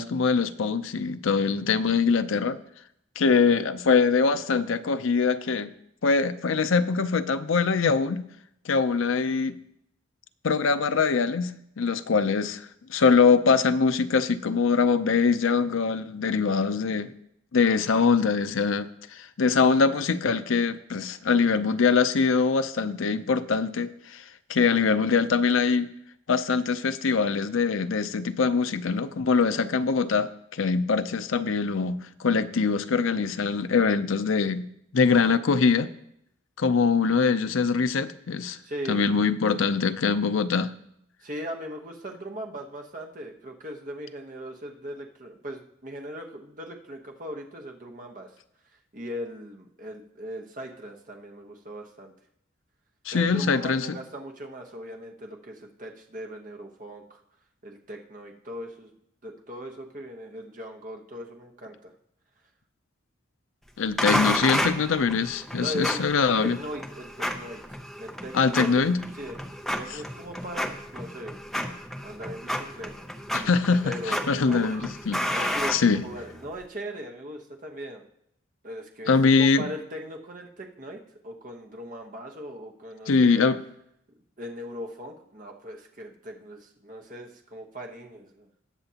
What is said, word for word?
como de los punks y todo el tema de Inglaterra, que fue de bastante acogida, que fue, fue- en esa época fue tan buena y aún que aún hay programas radiales en los cuales solo pasan música así como drum and bass, jungle, derivados de, de esa onda, de esa, de esa onda musical que pues, a nivel mundial ha sido bastante importante, que a nivel mundial también hay bastantes festivales de, de este tipo de música, ¿no? Como lo es acá en Bogotá, que hay parches también o colectivos que organizan eventos de, de gran acogida, como uno de ellos es Reset, es Sí, también muy importante acá en Bogotá. sí, a mí me gusta el drum and bass bastante. Creo que es de mi género de electro, pues mi género de electrónica favorito es el drum and bass. Y el, el, el psytrance también me gusta bastante. Sí, El el drum and bass me Psytrance. gasta mucho más, obviamente, lo que es el tech dev, el neurofunk, el techno y todo eso, de- todo eso que viene, el jungle, todo eso me encanta. El techno, sí, el techno también es, No, es, es el, el agradable. Tecnoid, el Tecnoid. El Ah, el Tecnoid es, Technoid. sí, el Tecno es como para, no sé, andar en bicicleta. Pero, Para andar en bicicleta. sí, es Sí. como, no, es chévere, me gusta también. Pero es que A usted compara mí, el Tecno con el Tecnoid, o con Drum and Bass, o, o con, no sí, sé, a- el Neurofunk. No, pues que el Tecno es, no sé, es como para niños, ¿no?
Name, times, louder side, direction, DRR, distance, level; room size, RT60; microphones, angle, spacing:
voice 1, 0.0-2.6 3.2-5.7 6.0-8.2 8.6-9.6 10.4-17.1 17.5-24.2 24.5-25.9 26.3-34.7 34.9-35.9 36.6-38.6 38.9-40.7 53.1-54.0 63.8-66.6 68.3-69.0 73.3-75.4 75.7-76.0 79.1-79.7 83.1-83.6, left 5 dB, 80° left, 11 dB, 0.6 m, -23 dB
voice 2, 38.6-39.0 41.2-48.3 48.9-52.1 53.1-57.2 57.6-58.9 59.2-61.9 65.6-68.9 69.2-69.4 69.7-71.4 72.0-73.0 73.8-74.9 75.3-78.1 78.6-83.4 84.4-88.5, equal, 40° right, 2 dB, 1.1 m, -39 dB
sound 1, 64.0-76.5, equal, ahead, 0.6 m, -31 dB
19.5 x 6.9 x 2.9 m, 0.75 s
head